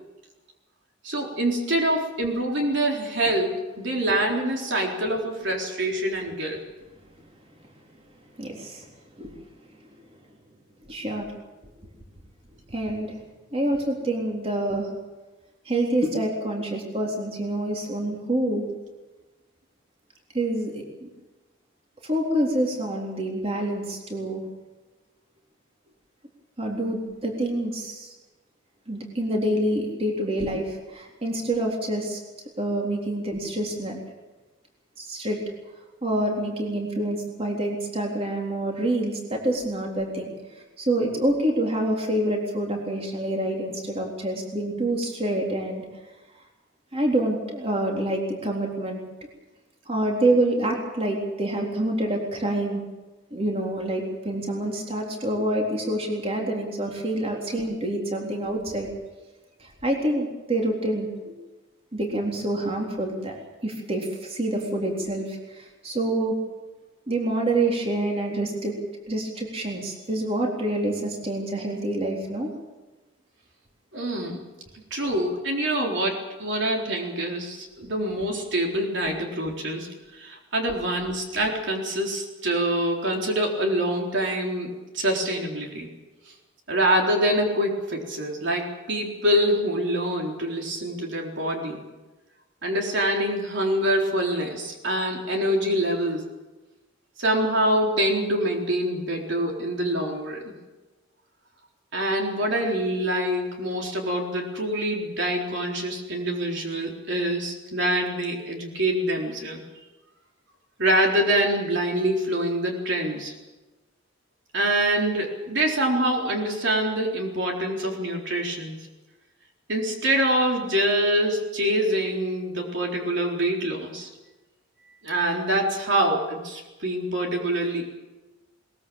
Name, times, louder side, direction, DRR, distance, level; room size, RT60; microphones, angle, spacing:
voice 1, 1.0-6.6 73.9-74.4 74.9-85.9 86.7-91.8 92.6-96.2 97.2-100.5 101.9-109.6 110.8-113.3 114.5-118.8 119.7-124.1 125.0-127.9, right 1 dB, 65° right, 1 dB, 4.1 m, -25 dB
voice 2, 8.4-8.9 9.2-9.3 10.9-11.3 12.7-13.2 13.5-14.9 15.7-18.7 20.3-21.1 22.0-24.4 26.6-28.1 28.9-32.2 32.6-34.0 35.0-35.4 36.0-40.3 40.8-45.9 46.9-49.0 49.9-52.8 53.3-58.9 59.6-61.3 61.9-63.4 63.6-66.4 67.1-68.8 69.1-72.5 79.1-79.2, right 1 dB, 30° right, 0 dB, 3.8 m, -27 dB
21.5 x 20.5 x 7.3 m, 1.1 s
head